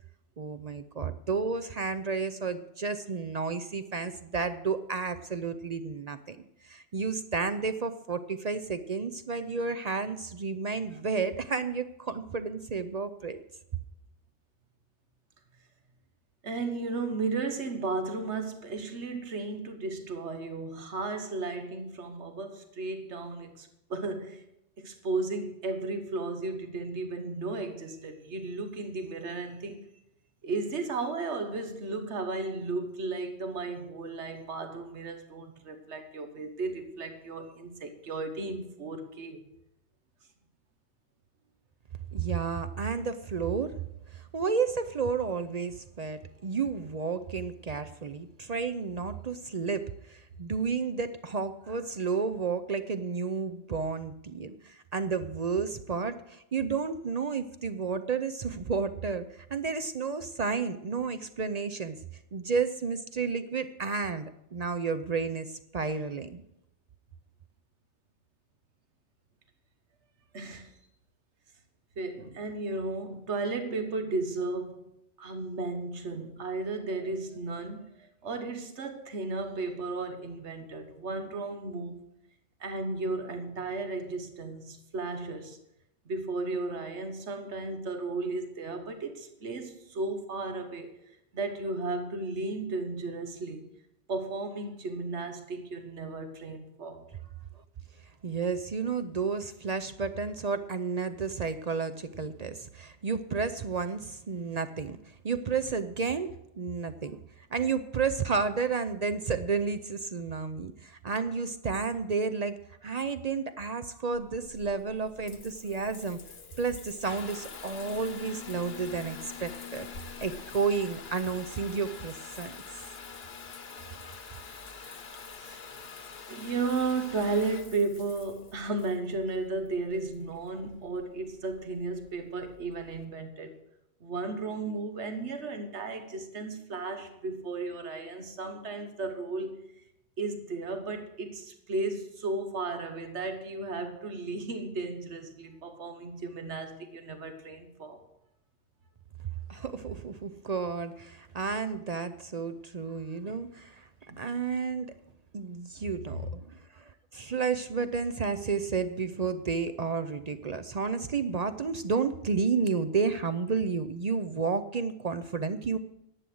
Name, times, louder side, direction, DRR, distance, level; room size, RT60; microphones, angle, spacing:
voice 1, 0.4-13.4 42.1-43.8 44.1-62.0 62.3-66.4 98.2-116.2 116.6-119.9 120.2-122.5 149.5-153.9 154.2-154.9 155.3-165.8, right 5 dB, 45° right, 11 dB, 0.6 m, -31 dB
voice 2, 16.4-24.4 24.8-29.8 30.4-39.4 70.3-70.7 72.0-74.8 75.2-82.0 82.6-85.6 86.0-90.9 91.3-93.7 94.1-97.1 125.4-125.6 126.3-133.5 134.0-139.6 140.2-148.0 153.2-153.3 154.1-154.2 156.1-156.3, right 3 dB, 80° right, 7 dB, 1.6 m, -34 dB
Water tap faucet / Bathtub (filling or washing) / Trickle dribble, 114.1-133.0, left 6 dB, 60° left, 1.3 m, -46 dB
11.0 x 8.3 x 7.8 m, 0.82 s
omnidirectional pair, 1.2 m